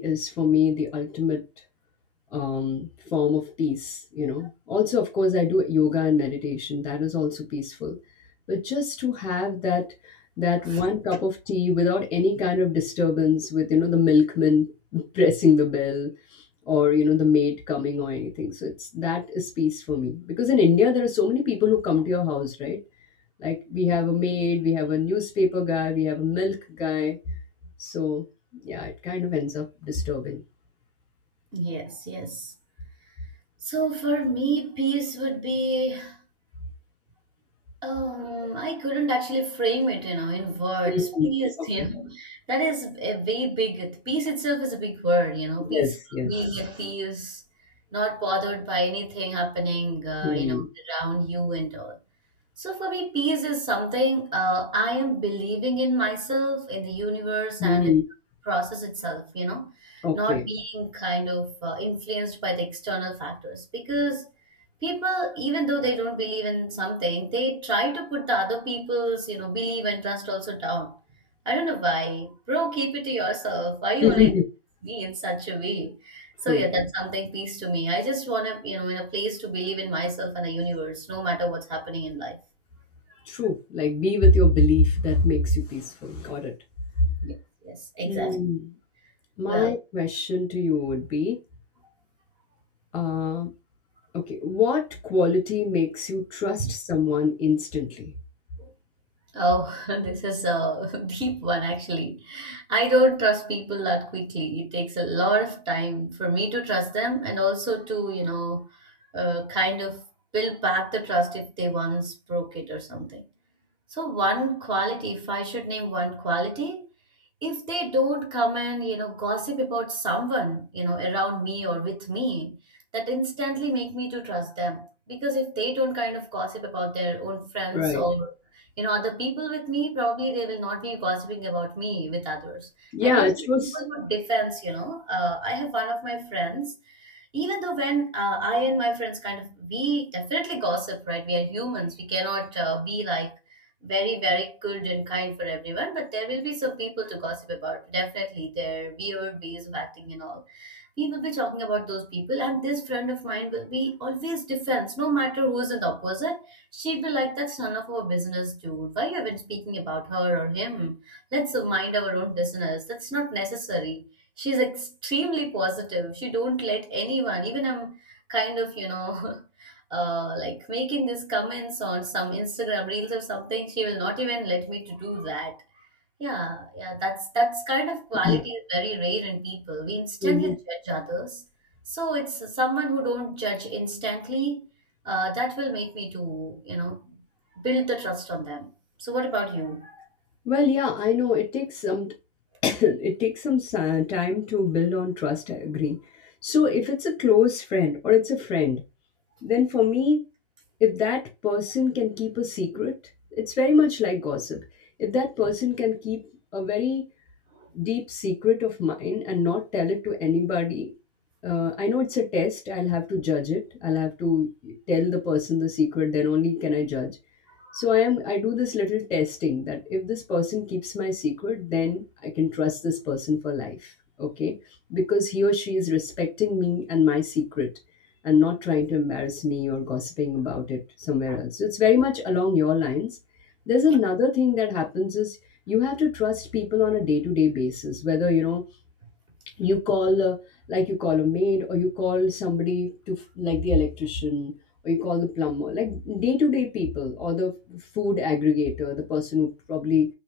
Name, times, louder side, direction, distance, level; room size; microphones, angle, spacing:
voice 1, 0.0-1.4 2.3-8.0 8.5-22.8 23.4-27.2 27.8-28.2 28.6-30.4 40.8-41.3 41.8-41.9 45.7-46.3 50.2-50.7 57.6-58.0 60.0-60.4 74.0-74.4 76.5-76.6 83.3-86.5 88.0-88.7 89.4-91.4 92.9-93.5 94.1-98.1 127.7-128.0 132.9-133.8 178.2-178.4 180.2-180.5 190.4-192.1 192.6-198.8 199.4-200.2 200.8-202.9 203.4-204.6 205.0-206.2 206.5-207.0 207.7-210.9 211.4-217.1 217.7-223.9 224.2-224.5 224.9-227.7 228.2-233.2 233.7-235.4 235.7-238.6 239.6-240.4 240.7-244.5 244.8-250.1, left 5 dB, 20° left, 2.6 m, -24 dB
voice 2, 31.5-32.5 33.6-36.2 37.8-46.0 46.2-47.4 47.9-52.0 52.6-57.9 58.4-64.3 64.8-71.0 71.4-74.3 74.8-82.4 87.2-87.3 87.6-88.4 89.5-89.7 96.6-96.7 99.3-110.0 110.3-113.2 113.9-116.9 117.4-122.6 122.9-143.3 143.8-164.1 164.4-175.6 176.2-181.4 181.9-184.7 185.0-187.2 187.6-188.7 189.0-190.0 217.6-217.8, right 1 dB, 15° right, 1.3 m, -28 dB
6.2 x 3.3 x 2.4 m
figure-of-eight pair, 125°, 30 cm